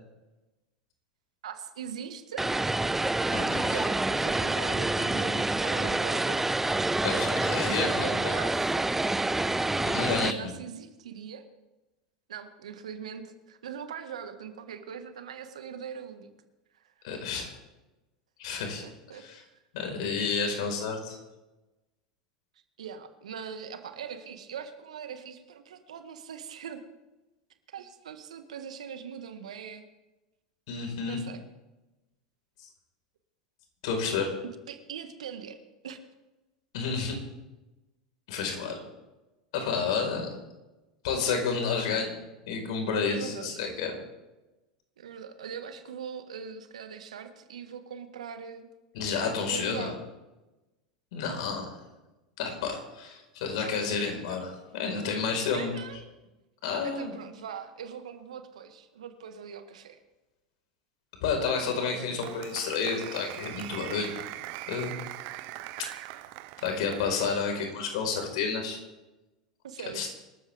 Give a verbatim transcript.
Das existe. Não se existiria. Não, infelizmente. Mas o meu pai joga, portanto, qualquer coisa também é só herdeiro único. Eh, Pois. Eh, E és com sorte? Yeah, mas, epá, era fixe. Eu acho que o lado era fixe. Por, por outro lado, não sei se era. Que às vezes uma pessoa depois as cenas mudam bem. Não sei. Uhum. Estou a perceber. Dep- Ia depender. Pois claro. Ah pá, olha. Pode ser como nós ganhe. E como para É isso, verdade. se é que é. É verdade. Olha, eu acho que vou, eh, se calhar, deixar-te e vou comprar eh, Já tão cedo? pão. Não. Ah pá. Já queres ir embora? Ainda tem mais tempo. Então, então Ah. pronto, vá. Eu vou, com- vou depois. Vou depois ali ao café. Pá, estava só também aqui só um bocadinho distraído. Está aqui muito barulho. Está aqui a passar aqui umas concertinas. Com Que é de, certo.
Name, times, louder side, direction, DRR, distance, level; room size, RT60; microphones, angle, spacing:
voice 1, 1.4-2.5 3.7-6.5 7.3-8.6 10.0-11.4 12.3-16.3 16.8-16.9 18.8-19.2 22.8-26.8 27.7-29.9 31.1-31.4 34.7-35.6 35.8-36.0 43.1-43.5 45.0-48.7 49.4-50.0 54.0-54.4 55.5-56.1 56.8-60.0 69.6-70.1, right 7 dB, 75° right, 8 dB, 1.7 m, -41 dB
Vehicle, 2.4-10.3, right 2 dB, 10° right, 0.5 m, -27 dB
voice 2, 3.3-3.8 7.0-8.3 9.8-10.5 17.0-17.5 18.4-18.8 19.1-19.4 19.7-21.2 30.7-31.2 33.8-34.3 36.7-37.2 38.3-38.8 39.5-40.3 41.0-42.1 42.5-43.9 48.9-49.9 51.1-51.8 52.4-54.5 54.7-55.7 56.6-57.1 61.2-64.2 64.7-64.9 66.6-68.8 69.9-70.1, left 5 dB, 60° left, 3 dB, 4.8 m, -30 dB
Applause, 61.4-67.2, right 16 dB, 55° right, 0.8 m, -41 dB
25.5 x 13.5 x 3.6 m, 1.1 s
figure-of-eight pair, 85°, 4 cm